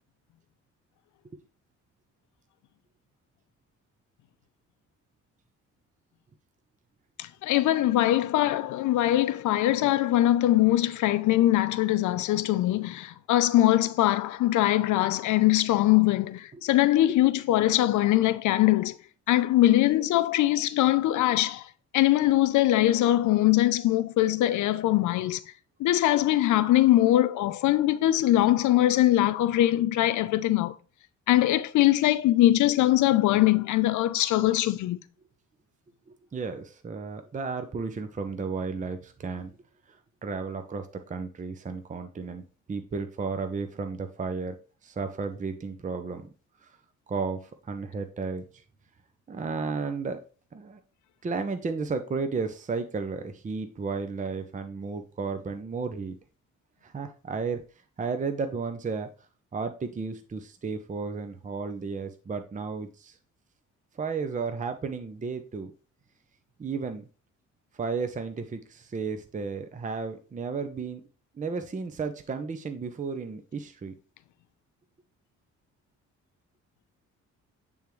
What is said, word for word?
Even wildfire, wildfires are one of the most frightening natural disasters to me. A small spark, dry grass, and strong wind. Suddenly, huge forests are burning like candles, and millions of trees turn to ash. Animals lose their lives or homes, and smoke fills the air for miles. This has been happening more often because long summers and lack of rain dry everything out. And it feels like nature's lungs are burning and the earth struggles to breathe. Yes, uh, the air pollution from the wildlife can travel across the countries and continent. People far away from the fire suffer breathing problem, cough, and headache. And uh, climate changes are create a cycle: uh, heat, wildlife, and more carbon, more heat. Ha, I I read that once uh, Arctic used to stay frozen all the years, but now it's fires are happening there too. Even fire scientific says they have never been never seen such condition before in history.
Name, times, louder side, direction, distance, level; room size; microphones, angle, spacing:
voice 1, 7.2-19.0 19.3-21.7 21.9-25.4 25.8-30.8 31.3-35.0, left 14 dB, 75° left, 0.5 m, -22 dB
voice 2, 36.1-39.5 40.2-42.4 42.7-44.6 44.8-46.3 46.6-46.7 47.1-48.6 49.3-50.2 50.5-50.8 51.2-56.2 56.8-57.6 58.0-59.1 59.5-63.2 63.9-65.7 66.6-67.1 67.7-71.0 71.3-73.9, right 4 dB, 25° right, 0.6 m, -33 dB
8.5 x 3.5 x 3.1 m
cardioid pair, 90°, 30 cm